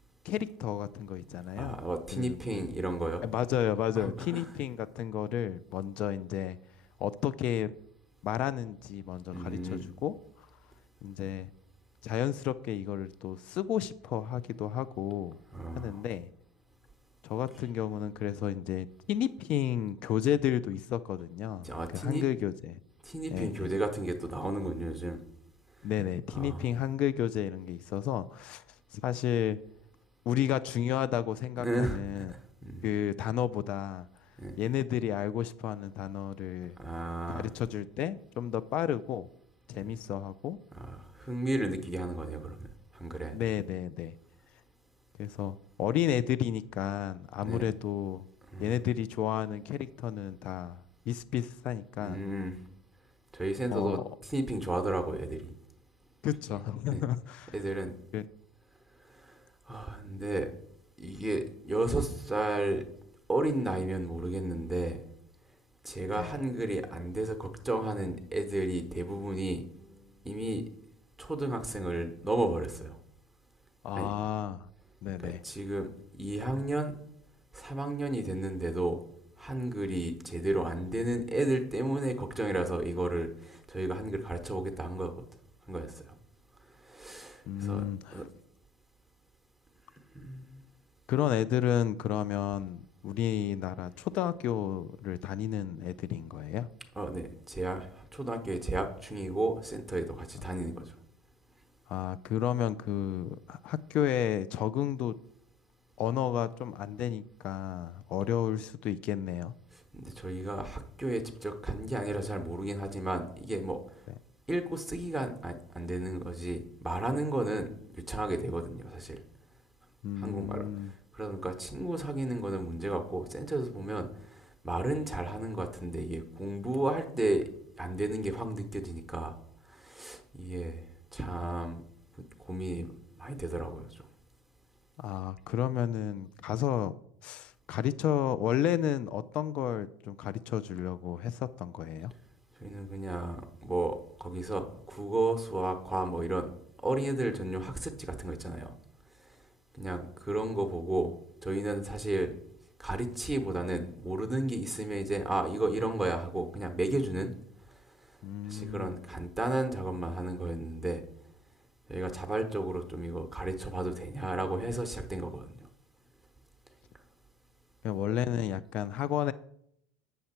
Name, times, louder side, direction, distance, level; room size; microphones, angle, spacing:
voice 1, 0.2-1.8 2.1-2.6 3.2-6.6 7.0-7.7 8.2-10.1 11.0-11.5 12.0-15.4 15.7-16.3 17.2-22.8 23.3-23.7 25.8-28.6 28.9-29.6 30.3-32.3 32.8-34.0 34.6-36.7 37.3-39.3 39.7-40.6 43.3-44.1 45.2-48.2 48.6-50.8 51.1-52.2 53.7-54.0 56.2-57.6 58.1-58.2 66.1-66.3 73.8-74.7 75.0-75.4 87.5-88.3 91.1-96.7 101.9-105.1 106.0-109.5 120.0-120.9 135.0-136.9 137.2-142.1 158.2-158.9 167.8-169.3, left 11 dB, 55° left, 0.4 m, -32 dB
voice 2, 1.5-3.2 4.0-4.4 9.3-9.9 15.5-16.0 21.6-22.2 23.0-25.2 26.3-26.6 31.6-32.8 34.4-34.6 36.8-37.5 39.8-40.0 40.7-42.7 42.9-43.4 47.4-47.6 48.5-48.8 52.0-52.6 53.3-55.5 56.9-57.0 57.5-57.9 59.2-59.4 59.7-60.5 61.0-62.8 63.3-65.0 65.8-70.0 70.2-70.6 71.2-73.0 73.9-74.1 75.2-77.0 77.5-79.0 79.4-85.1 85.7-85.9 86.8-87.8 88.1-88.2 90.1-90.6 97.0-100.9 109.9-113.8 114.5-119.2 120.2-120.7 121.1-127.4 127.8-129.3 129.7-130.8 131.1-131.8 132.4-132.9 133.2-134.0 142.6-146.5 146.8-148.7 149.8-151.1 151.4-152.3 152.8-157.3 158.5-161.0 161.9-165.5, right 1 dB, 5° right, 1.0 m, -33 dB
7.7 x 6.7 x 4.3 m
hypercardioid pair, 85°, 2 cm